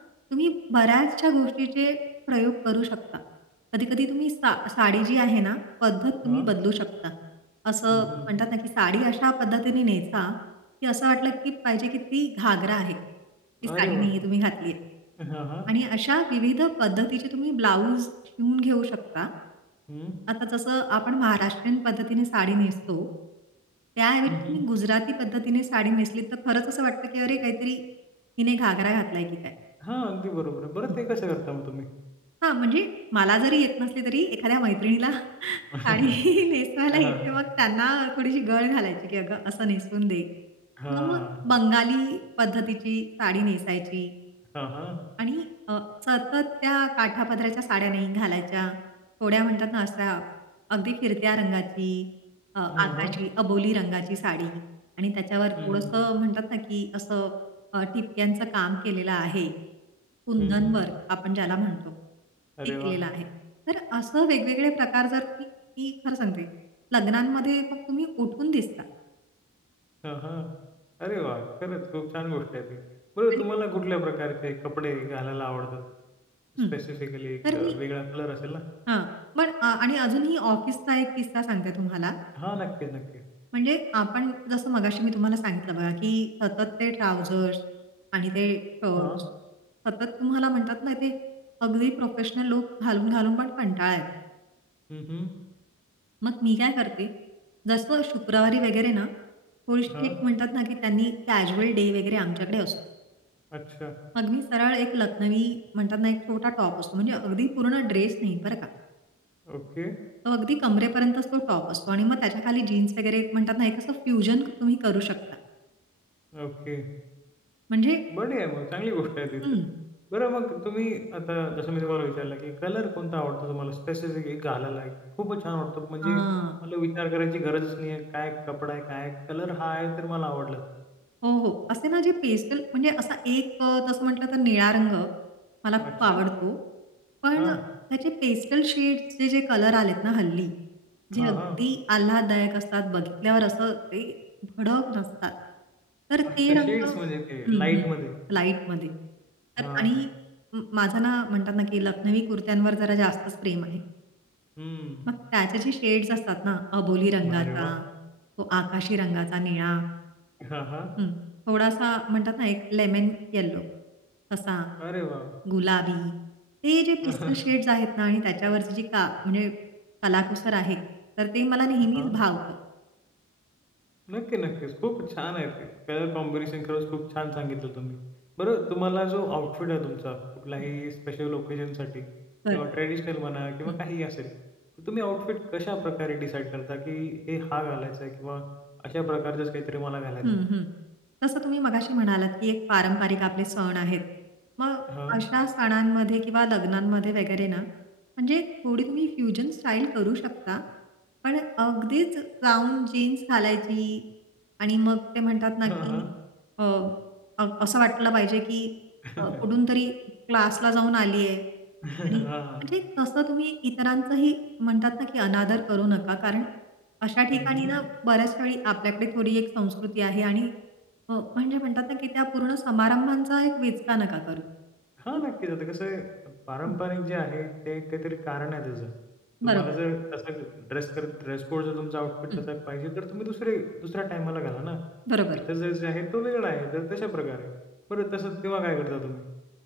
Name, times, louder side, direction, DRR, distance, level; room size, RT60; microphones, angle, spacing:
voice 1, 0.3-2.0 2.3-2.9 3.7-7.1 7.6-10.4 10.8-13.0 13.8-14.7 15.7-18.1 18.4-19.3 20.3-23.1 24.0-27.8 28.4-29.5 30.9-31.0 32.4-40.2 40.9-44.1 45.2-48.8 49.2-50.2 50.7-52.1 52.5-54.6 55.0-57.3 57.7-59.5 60.3-61.8 62.8-63.2 63.7-65.5 65.8-66.5 66.9-68.6 76.6-76.7 77.4-77.7 78.9-79.1 79.3-82.1 83.5-87.6 88.1-89.1 89.8-91.1 91.6-94.0 96.2-97.1 97.6-99.1 99.7-102.7 104.1-108.6 110.2-115.2 117.7-118.0 119.4-119.7 126.0-126.5 131.2-135.1 135.6-136.6 137.2-137.6 137.9-140.5 141.1-144.1 144.6-145.3 146.1-147.0 147.5-147.9 148.3-148.9 149.7-150.1 150.5-153.1 153.4-153.8 155.3-157.9 158.4-159.9 161.0-161.2 161.5-163.6 164.3-164.7 165.4-166.1 166.6-169.5 170.0-170.8 171.2-172.4 180.6-180.7 182.4-182.6 183.7-183.8 190.2-190.7 191.2-194.0 194.6-194.8 195.1-197.7 198.2-200.2 200.5-200.6 201.2-204.0 204.6-206.0 206.6-206.9 207.4-208.7 209.2-209.9 210.3-211.4 212.1-212.2 212.6-216.5 217.0-220.5 221.1-224.4 225.1-225.2 226.7-226.8 229.4-229.7 232.3-232.4 235.1-235.4, right 3 dB, 60° right, 8 dB, 2.1 m, -25 dB
voice 2, 7.9-8.3 13.6-14.1 15.2-15.7 19.9-20.1 24.3-24.6 29.8-31.9 35.7-36.2 36.9-37.4 40.8-41.4 44.5-45.1 52.7-53.1 55.6-55.9 60.4-60.8 62.6-62.9 70.0-70.5 71.0-72.8 73.2-75.8 76.7-78.6 82.3-83.0 89.0-89.2 94.9-95.3 99.9-100.1 103.5-103.9 109.5-110.0 116.3-116.8 118.1-119.5 120.1-124.9 125.2-126.2 126.6-130.6 135.8-136.2 137.4-137.6 141.1-141.6 146.2-148.1 149.6-150.0 154.6-155.0 157.2-157.7 160.4-160.9 164.8-165.3 167.0-167.4 171.9-172.1 174.1-178.0 178.4-182.0 182.5-184.3 184.9-188.4 188.8-190.2 194.9-195.2 205.6-206.1 209.0-209.4 211.8-212.6 217.3-217.8 225.0-228.9 229.4-234.8 235.5-237.5 237.9-239.2, equal, 5° left, 4 dB, 4.5 m, -31 dB
27.0 x 21.0 x 8.6 m, 1.0 s
head